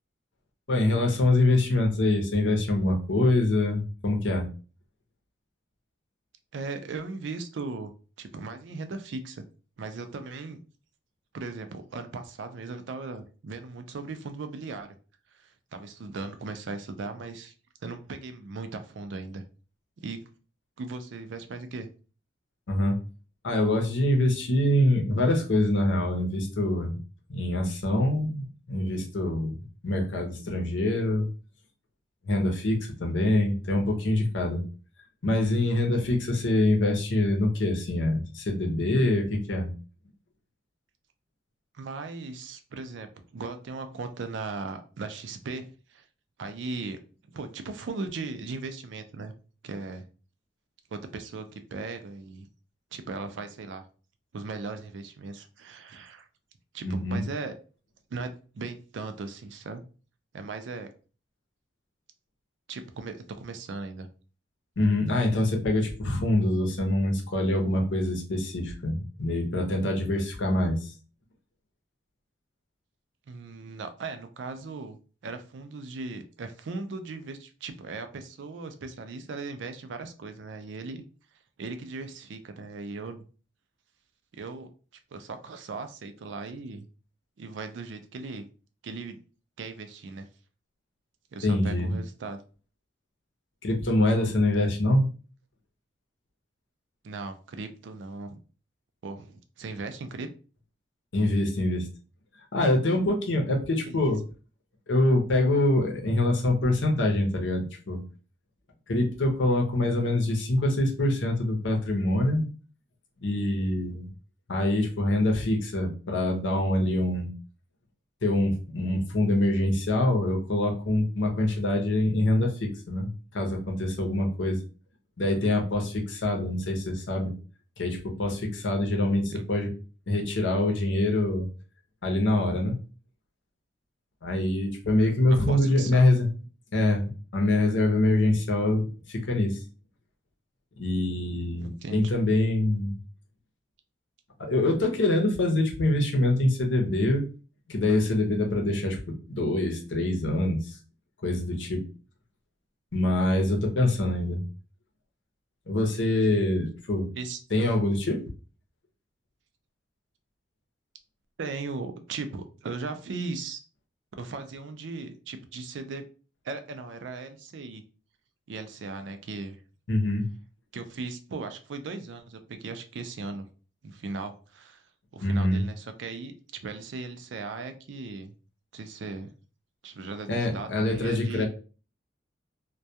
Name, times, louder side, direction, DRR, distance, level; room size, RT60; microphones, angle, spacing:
voice 1, 0.7-4.5 22.7-23.0 23.4-27.0 27.3-29.6 29.8-31.3 32.2-34.6 35.2-39.7 56.8-57.2 64.8-70.9 91.4-91.9 93.6-95.1 101.1-101.9 102.5-104.2 104.9-108.0 108.9-112.5 113.2-114.1 114.5-117.3 118.2-124.6 125.2-127.4 127.8-129.7 130.1-131.5 132.0-132.8 134.2-136.3 136.7-139.6 140.8-143.0 144.4-147.2 147.7-150.8 151.2-151.8 152.9-154.4 155.7-157.1 157.5-158.2 169.9-170.3 175.2-175.6 180.3-181.4, left 1 dB, 80° left, 2 dB, 0.7 m, -25 dB
voice 2, 6.5-7.9 8.2-9.4 9.8-10.6 11.3-14.9 15.3-17.5 17.8-19.4 20.0-20.2 20.8-21.9 41.7-43.1 43.3-46.0 46.4-47.0 47.3-49.3 49.6-50.0 50.9-52.5 52.9-53.8 54.3-56.3 56.7-57.5 58.1-59.8 60.3-60.9 62.7-64.1 73.3-81.0 81.6-83.2 84.3-84.7 85.1-86.9 87.4-88.4 88.8-89.2 89.6-90.3 91.3-92.4 97.0-98.4 99.0-100.3 103.9-104.1 129.3-129.5 135.5-136.2 141.6-142.0 156.3-156.5 157.2-157.4 161.4-163.6 164.2-166.1 166.4-167.8 168.5-169.6 170.7-173.5 173.8-174.8 175.1-176.3 176.6-178.3 178.7-179.3 179.8-181.4, right 3 dB, 75° right, 8 dB, 0.4 m, -38 dB
2.2 x 2.2 x 2.7 m, 0.36 s
head